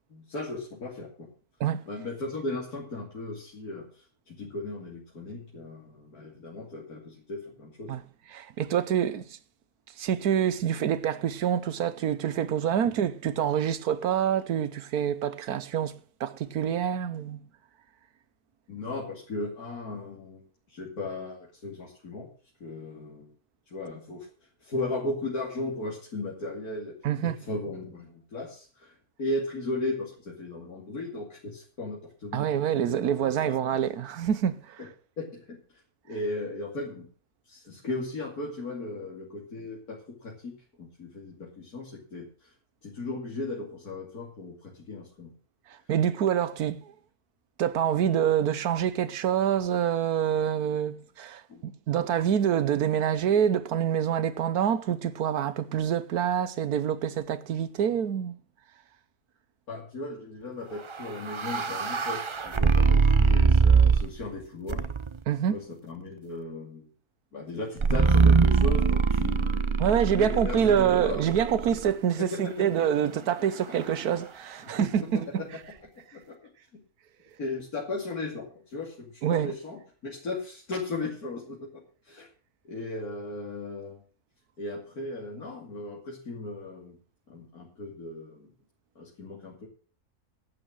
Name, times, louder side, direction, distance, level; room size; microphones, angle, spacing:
voice 1, 0.1-1.3 1.9-7.9 18.7-20.4 20.7-22.3 22.6-23.3 23.7-24.3 24.6-27.0 27.2-33.6 35.2-35.8 36.1-37.1 37.5-42.5 42.8-45.3 51.5-51.6 59.7-64.9 65.5-66.9 67.3-71.2 72.3-72.5 74.7-74.8 76.1-76.3 76.7-76.8 77.4-81.6 82.0-82.3 82.6-84.0 84.6-87.0 87.3-88.5 88.9-89.7, left 2 dB, 80° left, 3.2 m, -36 dB
voice 2, 8.3-9.4 10.0-17.4 27.0-27.4 32.3-34.8 45.9-46.8 47.6-58.4 65.3-65.6 69.8-75.4 79.2-79.5, right 9 dB, 90° right, 1.4 m, -26 dB
sound 1, 60.9-64.2 64.7-65.2 67.8-71.9, right 5 dB, 45° right, 0.4 m, -22 dB
11.5 x 8.9 x 7.4 m
omnidirectional pair, 1.6 m